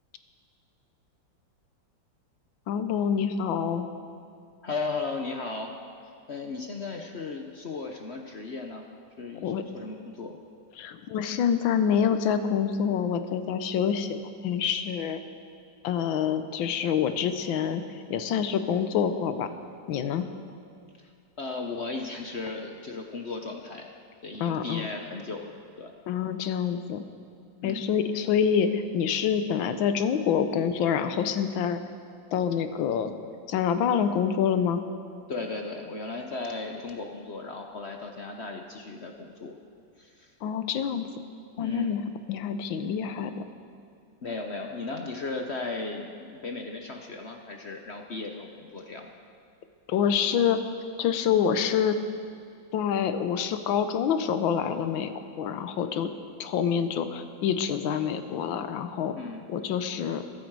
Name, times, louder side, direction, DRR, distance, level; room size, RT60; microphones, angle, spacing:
voice 1, 2.7-3.9 9.4-9.6 10.8-15.2 15.8-17.8 18.1-19.5 19.9-20.3 24.4-24.9 26.1-27.0 27.6-31.8 32.3-33.1 33.5-34.8 40.4-41.1 41.6-42.0 42.3-43.4 49.9-50.6 51.0-52.0 52.7-56.1 56.4-59.2 59.5-60.2, left 8 dB, 85° left, 10 dB, 1.6 m, -26 dB
voice 2, 4.6-5.7 6.3-8.9 9.2-10.4 21.0-21.1 21.4-23.9 24.2-25.9 27.6-27.8 35.3-39.5 40.0-40.3 41.6-41.9 44.2-49.1 59.1-59.5, left 3 dB, 55° left, 3 dB, 0.7 m, -36 dB
22.0 x 9.4 x 4.7 m, 2.4 s
omnidirectional pair, 2.1 m